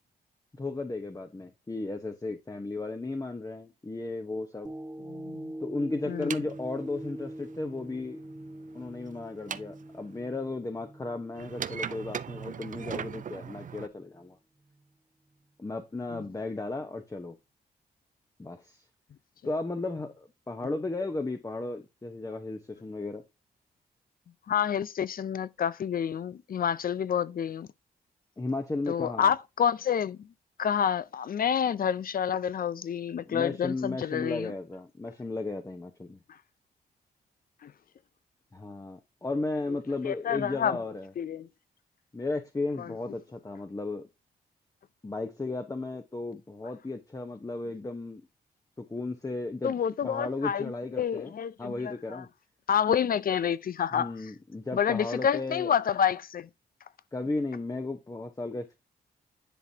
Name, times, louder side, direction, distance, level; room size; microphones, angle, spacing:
voice 1, 0.6-4.7 5.6-8.2 8.7-14.4 15.6-17.4 18.4-18.8 19.4-23.2 28.4-29.3 33.3-36.2 38.5-41.1 42.1-44.1 45.0-48.2 48.8-49.7 50.0-51.3 51.6-52.3 53.9-55.7 57.1-58.8, left 2 dB, 20° left, 1.0 m, -35 dB
sound 1, 4.6-13.0 13.5-13.6, right 1 dB, 20° right, 1.1 m, -44 dB
voice 2, 5.1-5.5 6.1-6.4 16.1-16.2 24.5-27.7 28.9-30.3 30.6-34.5 37.6-37.7 39.7-39.8 40.0-40.8 41.2-41.5 42.8-43.0 49.6-50.7 51.0-52.2 52.7-54.1 54.7-56.5, left 8 dB, 60° left, 0.6 m, -28 dB
sound 2, 6.1-10.2 11.4-13.9, right 8 dB, 50° right, 0.5 m, -39 dB
10.5 x 4.1 x 2.8 m
cardioid pair, 65°, 17 cm